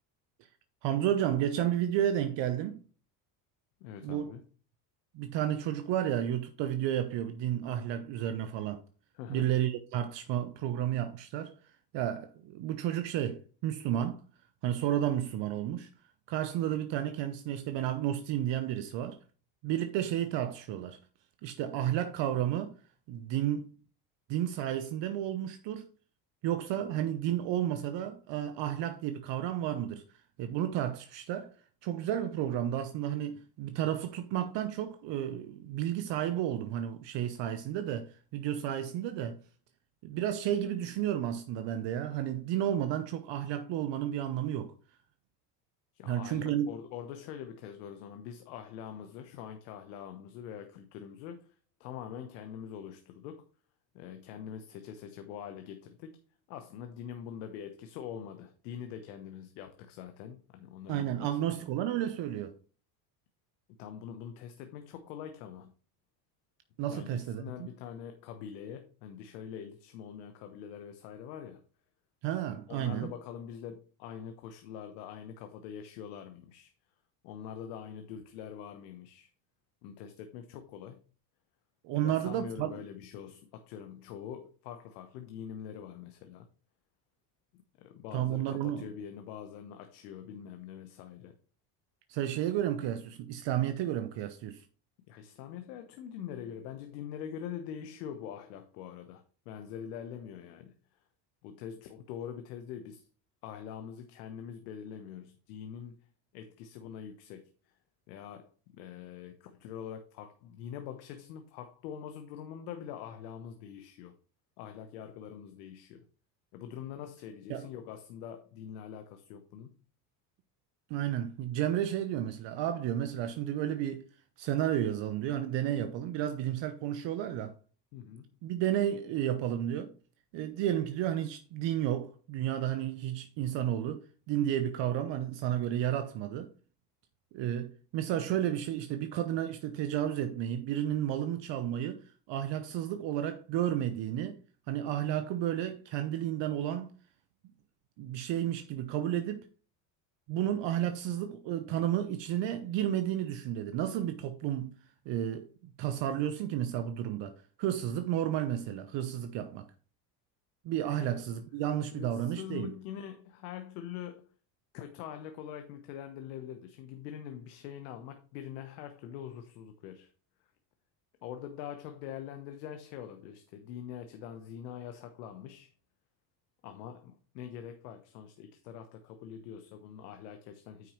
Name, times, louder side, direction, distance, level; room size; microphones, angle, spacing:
voice 1, 0.8-2.8 4.0-4.3 5.1-8.8 9.3-14.2 14.6-15.9 16.3-19.2 19.6-21.0 21.4-22.8 23.1-23.7 24.3-25.9 26.4-30.0 30.4-31.6 31.8-39.4 40.0-44.7 46.0-46.7 60.9-62.5 66.8-67.7 72.2-73.1 81.8-82.7 88.1-88.9 92.1-94.7 117.5-117.7 120.9-124.1 124.4-127.5 128.4-129.9 130.3-136.5 137.3-144.4 144.7-146.9 148.0-149.5 150.3-154.7 155.1-159.7 160.6-162.7, right 11 dB, 60° right, 0.9 m, -32 dB
voice 2, 3.8-4.4 9.1-9.5 45.9-51.5 51.8-53.4 53.9-56.2 56.5-61.6 63.8-65.7 66.9-71.6 72.7-76.7 77.2-79.3 79.8-81.0 81.9-86.5 87.8-91.3 95.1-100.7 101.4-103.1 103.4-106.0 106.3-107.4 108.1-114.1 114.6-116.0 116.5-119.7 127.9-128.3 161.0-161.3 161.9-164.3 164.7-170.1 171.2-175.7 176.6-180.9, left 9 dB, 80° left, 1.1 m, -44 dB
9.1 x 6.0 x 3.1 m
supercardioid pair, 80°, 50 cm